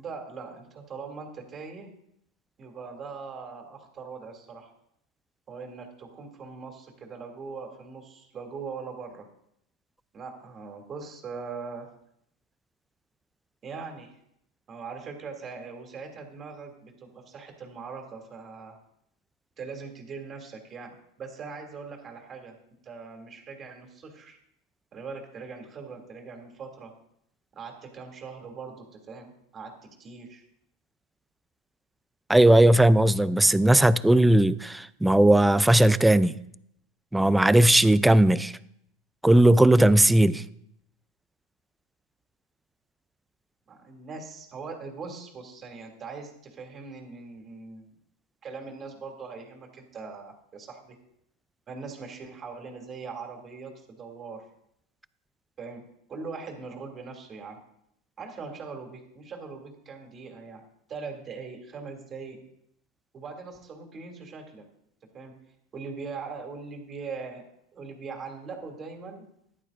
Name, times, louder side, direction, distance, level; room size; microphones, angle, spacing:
voice 1, 0.0-1.9 2.6-4.7 5.5-9.3 10.1-11.9 13.6-14.2 14.7-18.8 19.6-22.6 22.8-24.4 24.9-26.9 27.6-30.5 43.7-47.9 48.4-51.0 51.7-54.5 55.6-55.8 56.1-57.6 58.2-60.6 60.9-62.4 63.1-64.7 65.1-65.3 65.7-67.5 67.7-69.2, right 4 dB, 30° right, 2.6 m, -41 dB
voice 2, 32.3-36.4 37.1-38.5 39.2-40.4, right 1 dB, 5° right, 0.4 m, -18 dB
14.5 x 11.0 x 2.5 m
hypercardioid pair, 95°, 0 cm